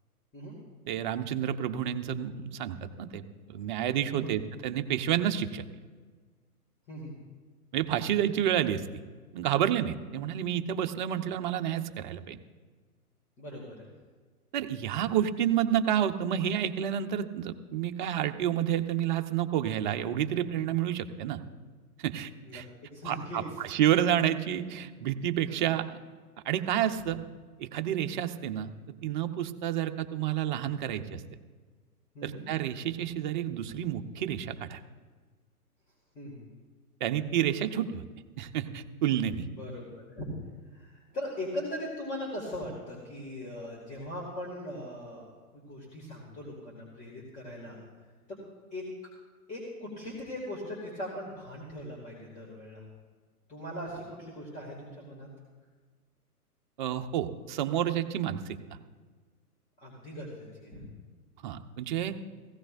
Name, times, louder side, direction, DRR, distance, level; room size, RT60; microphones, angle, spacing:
voice 1, 0.9-3.2 3.5-5.6 7.7-8.8 9.3-12.4 14.5-21.4 22.0-22.6 23.0-26.0 26.4-27.2 27.6-28.7 29.0-31.2 32.2-34.8 37.0-38.0 38.4-39.4 56.8-58.6 61.4-62.1, right 10 dB, 30° right, 7 dB, 0.7 m, -29 dB
voice 2, 13.4-13.9 22.4-22.6 22.9-23.6 25.5-25.6 32.1-32.4 36.1-36.5 39.6-40.3 40.7-45.2 45.5-47.8 48.3-48.4 48.7-48.8 49.5-52.8 53.5-55.3 59.8-60.9, left 1 dB, 15° left, -3 dB, 2.3 m, -40 dB
16.5 x 16.0 x 2.6 m, 1.5 s
hypercardioid pair, 125°, 46 cm